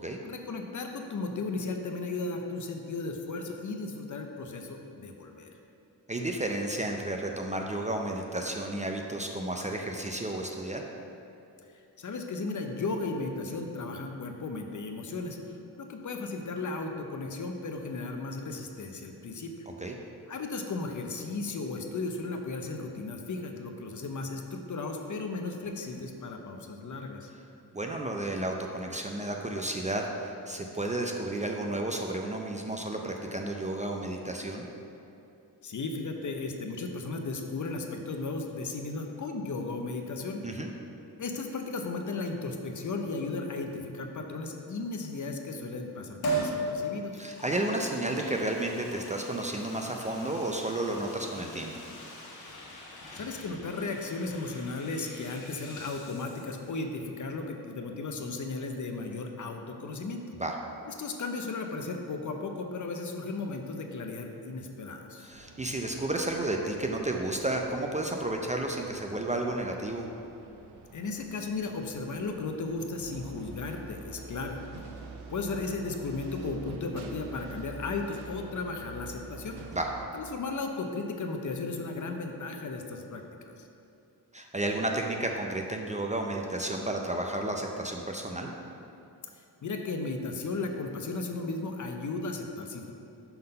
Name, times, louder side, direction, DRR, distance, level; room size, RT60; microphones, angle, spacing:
voice 1, 0.2-5.5 12.0-19.7 20.3-27.3 35.6-40.4 41.2-47.2 53.1-60.2 60.9-65.3 70.9-74.6 75.3-79.6 80.1-83.6 89.6-92.9, left 3 dB, 50° left, 4 dB, 0.7 m, -35 dB
voice 2, 6.1-10.8 19.8-19.9 27.7-34.7 40.4-40.7 47.2-51.9 60.3-60.6 65.2-70.0 79.7-79.9 84.3-88.5, right 1 dB, 20° right, 2 dB, 0.5 m, -32 dB
Liquid, 46.2-46.6 47.2-56.8 57.1-57.2, right 2 dB, 65° left, 1.2 m, -40 dB
sound 1, 65.3-80.1, right 4 dB, 85° right, 0.6 m, -47 dB
5.7 x 3.7 x 5.4 m, 2.8 s
cardioid pair, 70°, 39 cm